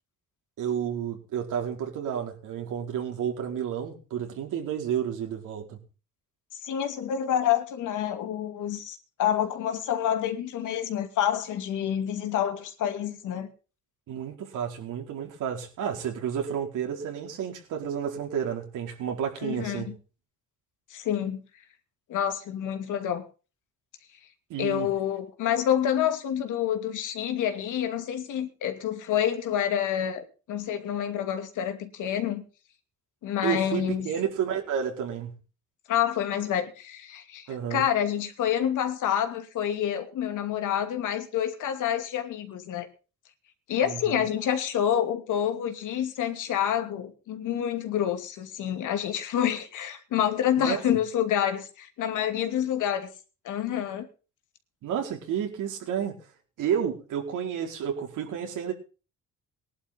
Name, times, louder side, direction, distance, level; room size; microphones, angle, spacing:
voice 1, 0.6-5.8 14.1-19.9 24.5-24.9 33.4-35.3 37.5-37.9 43.8-44.3 50.6-50.8 54.8-56.2 56.6-58.7, right 8 dB, 85° right, 4.7 m, -31 dB
voice 2, 6.6-13.5 19.4-19.9 20.9-21.4 22.1-23.3 24.6-32.4 33.2-34.1 35.9-42.9 43.7-53.1 53.4-54.1, left 10 dB, 85° left, 2.6 m, -28 dB
19.0 x 11.5 x 3.9 m
cardioid pair, 90°, 30 cm